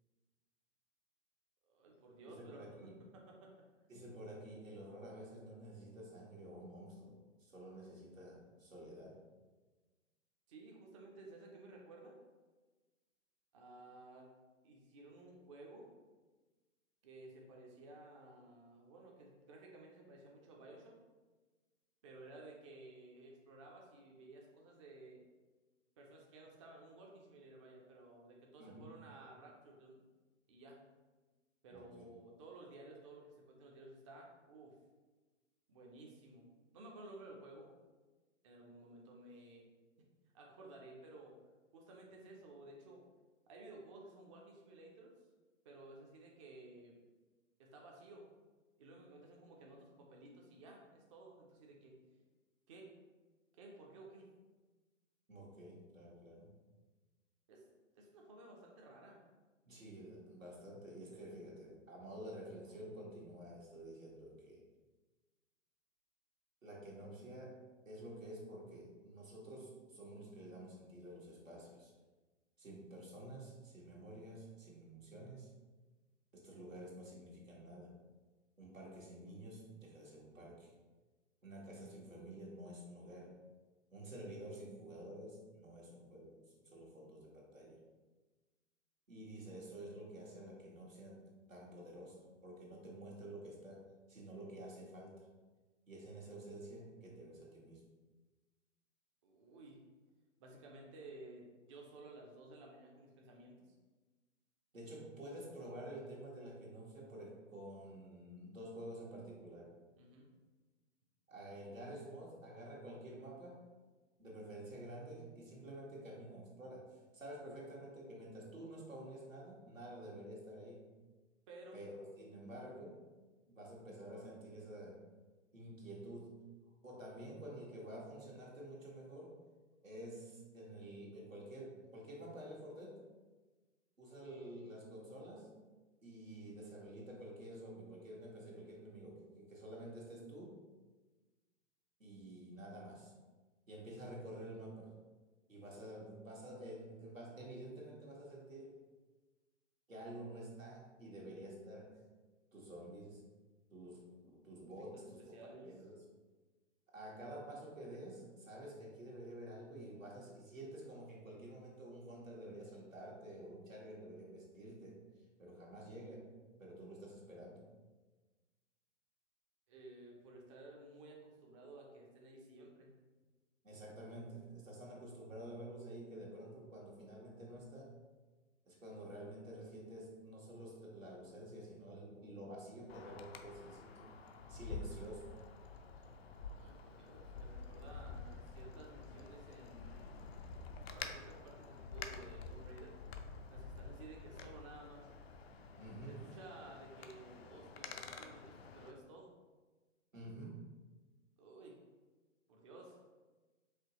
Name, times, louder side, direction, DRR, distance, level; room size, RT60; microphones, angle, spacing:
voice 1, 1.7-3.5 10.5-12.2 13.5-14.3 14.6-15.9 17.0-21.0 22.0-25.2 26.0-30.0 30.5-30.8 31.6-34.8 35.7-36.5 36.7-37.7 38.4-39.7 40.3-41.4 41.7-43.0 43.5-45.1 45.6-47.0 47.6-48.3 48.8-51.9 52.7-52.9 53.5-54.3 57.5-57.6 58.0-59.2 99.2-99.8 100.4-103.8 110.0-110.3 121.5-121.8 154.8-155.7 169.7-172.9 186.5-190.3 190.9-193.0 193.5-195.1 196.0-199.3 201.4-201.8 202.5-203.0, right 2 dB, 25° right, -1 dB, 0.4 m, -55 dB
voice 2, 2.2-2.9 3.9-9.2 28.6-28.9 31.7-32.0 55.3-56.5 59.6-64.6 66.6-67.6 67.8-71.9 72.6-75.5 76.3-77.9 78.6-80.7 81.4-83.3 83.9-87.8 89.1-93.8 94.1-95.3 95.9-97.8 104.7-109.7 111.3-113.6 114.2-120.8 121.7-123.0 123.5-125.0 125.5-126.4 126.8-129.4 129.8-133.0 134.0-135.5 136.0-140.5 142.0-143.1 143.7-144.9 145.5-148.8 149.9-152.0 152.5-153.2 153.7-156.0 156.9-165.0 165.4-166.3 166.6-167.6 173.6-177.9 178.7-184.1 184.5-185.3 195.8-196.2 200.1-200.6, right 1 dB, 85° right, -3 dB, 1.4 m, -50 dB
Wind, 182.9-198.9, left 4 dB, 55° left, 0.5 m, -49 dB
4.9 x 2.9 x 2.9 m, 1.2 s
figure-of-eight pair, 120°, 38 cm